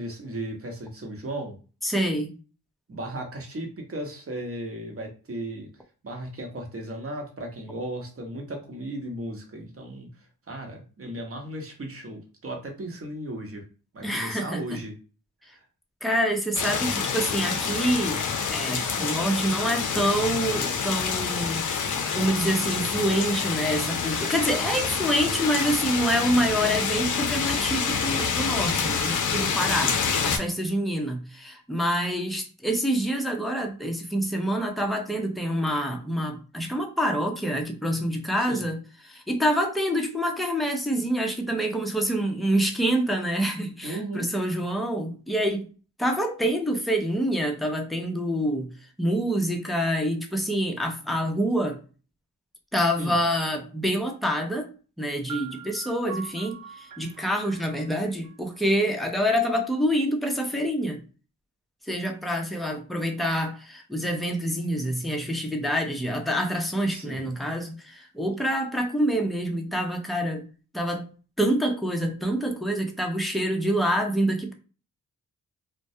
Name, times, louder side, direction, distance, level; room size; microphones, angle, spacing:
voice 1, 0.0-1.6 2.9-5.7 6.0-10.1 10.5-13.6 13.9-14.9 15.5-15.6 29.7-30.0 38.5-38.7 43.8-44.3 53.0-53.2 66.9-67.2, right 1 dB, 35° right, 0.9 m, -36 dB
voice 2, 1.8-2.4 14.0-14.8 16.0-18.2 18.5-45.7 46.0-48.7 49.0-51.8 52.7-54.7 55.0-61.0 61.9-70.4 70.7-74.5, equal, ahead, 0.5 m, -26 dB
sound 1, 16.5-30.4, left 6 dB, 55° left, 0.5 m, -27 dB
sound 2, 55.3-59.1, right 7 dB, 60° right, 0.6 m, -43 dB
2.2 x 2.1 x 2.7 m
cardioid pair, 55°, 37 cm